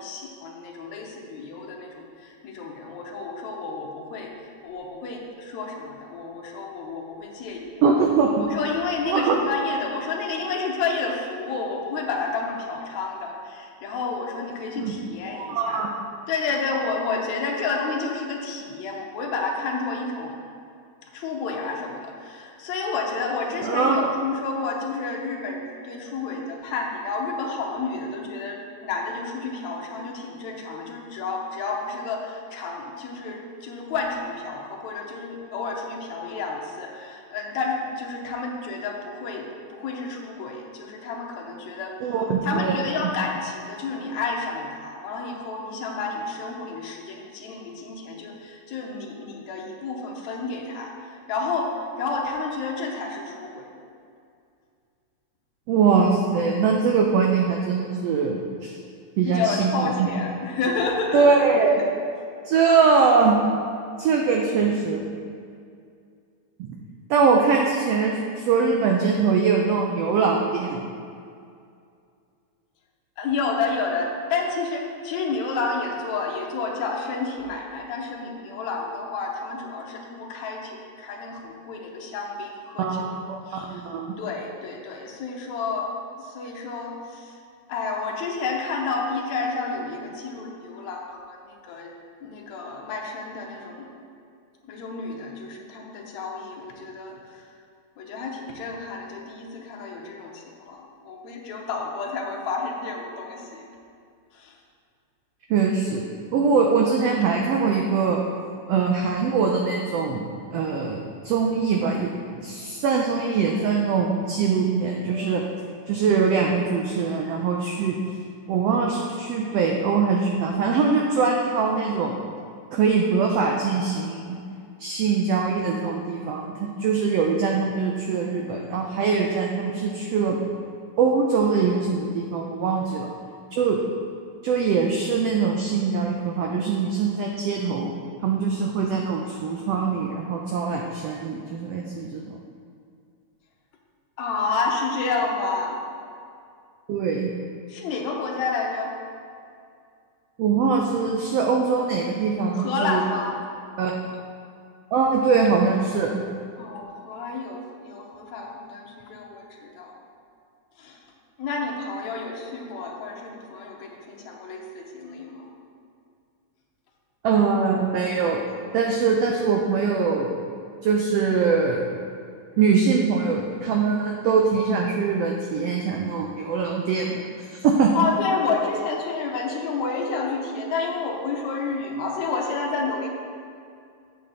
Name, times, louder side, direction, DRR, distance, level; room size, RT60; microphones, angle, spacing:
voice 1, 0.0-4.3 4.6-7.7 8.4-15.8 16.3-20.4 21.1-42.0 42.4-53.7 59.3-61.3 64.4-64.7 73.2-83.1 83.5-83.8 84.2-85.9 86.2-87.4 87.7-91.9 92.2-93.9 94.7-97.5 98.0-103.6 104.3-104.6 115.1-115.4 144.2-145.8 147.7-149.0 152.5-153.4 156.6-160.0 160.8-161.0 161.4-165.5 168.6-168.7 177.9-183.1, left 4 dB, 75° left, 0 dB, 2.1 m, -30 dB
voice 2, 7.8-8.4 9.0-9.4 14.8-15.0 15.3-15.9 23.6-24.1 42.0-42.7 43.0-43.1 55.7-58.8 59.2-60.1 61.1-61.8 62.4-63.4 64.0-65.1 66.6-66.8 67.1-70.8 82.8-84.2 105.5-108.2 108.7-115.4 115.9-118.0 118.5-122.2 122.7-124.4 124.8-130.4 131.0-133.1 133.6-133.8 134.4-137.9 138.2-142.4 146.9-147.3 150.4-153.0 153.8-153.9 154.9-156.2 167.2-168.4 168.7-170.3 170.8-171.8 172.6-177.9, right 5 dB, 85° right, 1 dB, 1.4 m, -22 dB
7.7 x 7.5 x 4.1 m, 2.3 s
omnidirectional pair, 3.5 m